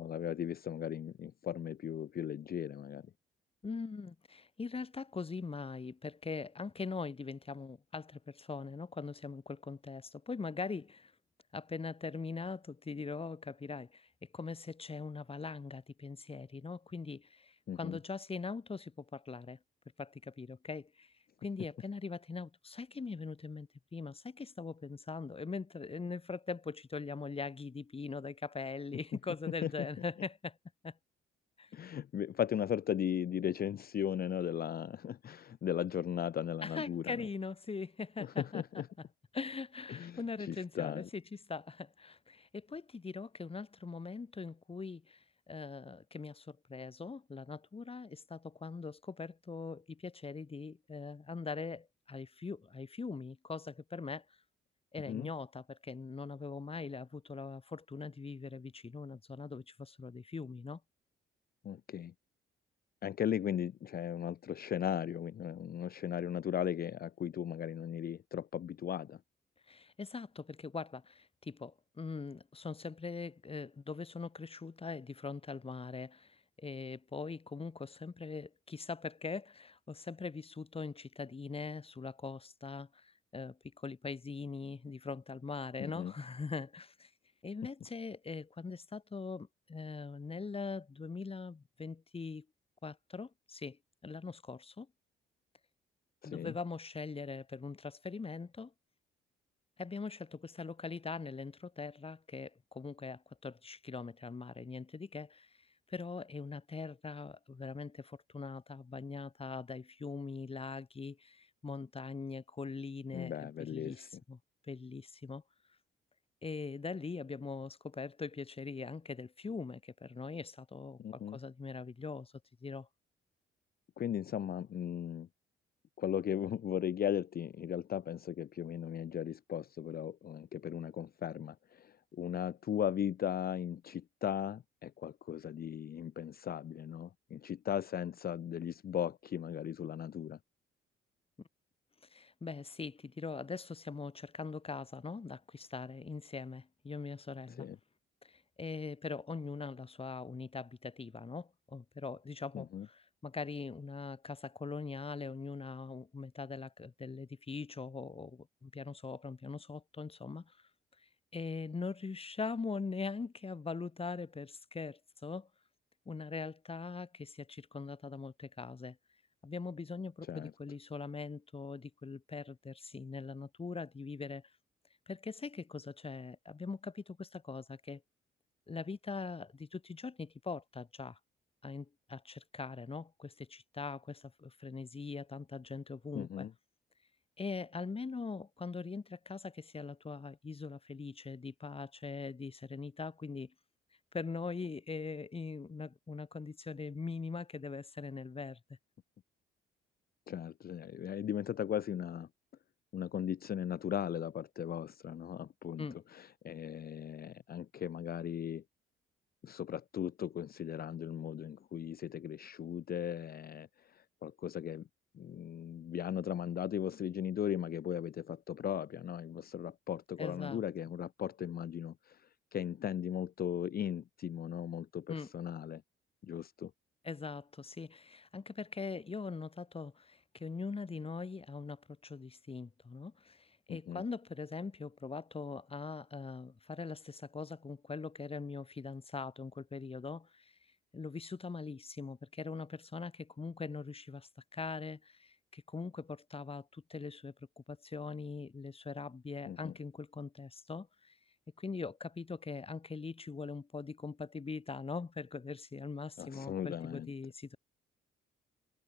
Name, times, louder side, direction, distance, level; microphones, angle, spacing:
voice 1, 0.0-3.1 17.7-18.0 29.6-29.7 31.7-37.1 38.2-38.9 39.9-41.1 55.1-55.3 61.6-62.1 63.0-69.2 85.8-86.1 96.2-96.5 113.1-114.1 121.0-121.4 124.0-125.3 126.0-140.4 147.6-147.8 152.5-152.9 170.3-170.5 186.1-186.5 200.3-202.3 202.9-205.9 206.1-208.6 209.4-214.8 215.1-225.8 226.2-226.7 233.7-234.0 249.5-249.7 256.2-257.1, left 9 dB, 50° left, 0.7 m, -37 dB
voice 2, 3.6-11.1 11.5-19.6 20.0-21.1 21.4-30.6 30.8-31.0 31.6-31.8 36.6-38.6 39.3-54.4 54.9-60.8 69.7-87.1 87.4-92.5 92.8-93.8 94.0-94.9 96.2-98.7 99.8-114.4 114.7-115.4 116.4-122.3 122.6-122.9 142.1-147.7 148.2-160.7 161.0-165.5 166.1-169.0 169.4-174.4 175.1-178.0 178.7-181.2 181.6-186.5 187.4-193.5 194.1-198.6 205.8-206.0 220.2-220.6 225.1-225.3 227.0-240.5 240.9-251.2 251.6-257.6, left 4 dB, 30° left, 2.3 m, -42 dB
cardioid pair, 90°, 20 cm